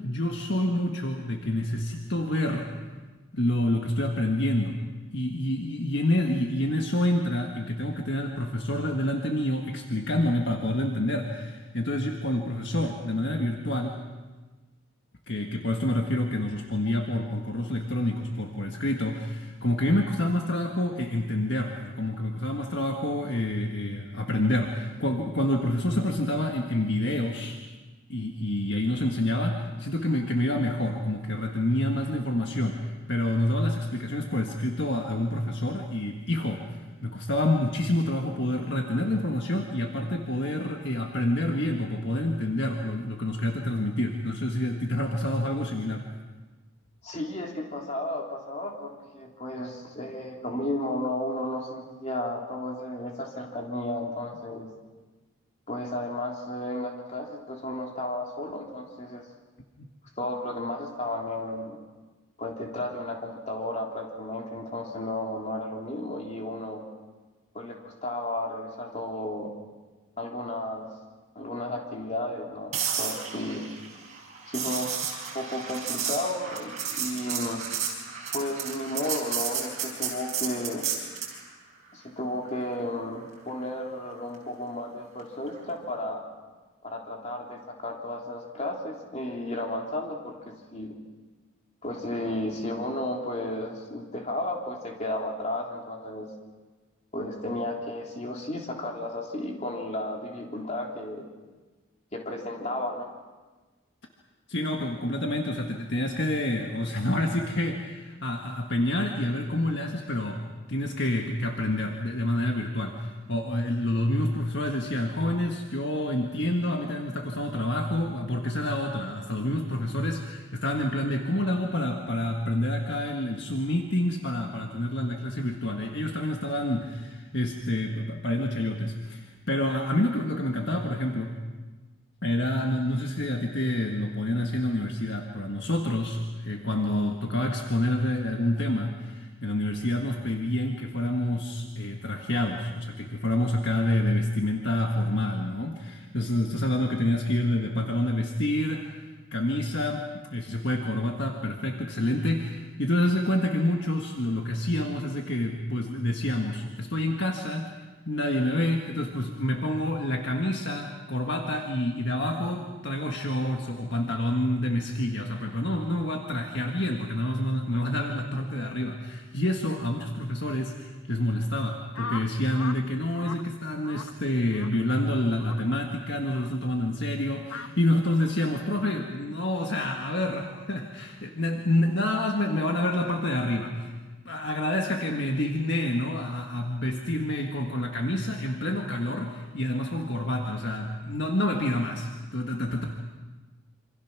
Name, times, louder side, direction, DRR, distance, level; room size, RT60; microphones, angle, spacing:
voice 1, 0.0-2.7 3.3-4.8 5.1-14.0 15.3-27.6 28.1-46.1 104.5-110.4 110.7-131.4 132.2-150.0 150.3-183.9 184.2-192.9, left 1 dB, 55° left, 2 dB, 1.7 m, -28 dB
voice 2, 47.0-54.7 55.7-59.2 60.1-61.8 62.4-66.8 67.5-69.5 70.2-70.9 71.3-73.7 74.5-74.9 75.3-77.6 78.3-80.9 81.9-86.2 86.8-91.0 91.8-96.3 97.1-101.2 102.1-103.2, left 1 dB, 30° left, 0 dB, 3.3 m, -33 dB
sound 1, 72.7-81.4 85.6-85.8, right 7 dB, 35° right, 5.1 m, -32 dB
sound 2, 171.9-172.8 173.1-173.4 173.8-174.1 174.5-174.8 175.4-175.6 176.3-176.6 177.4-177.7, left 5 dB, 80° left, 1.2 m, -38 dB
27.0 x 26.0 x 6.1 m, 1.2 s
head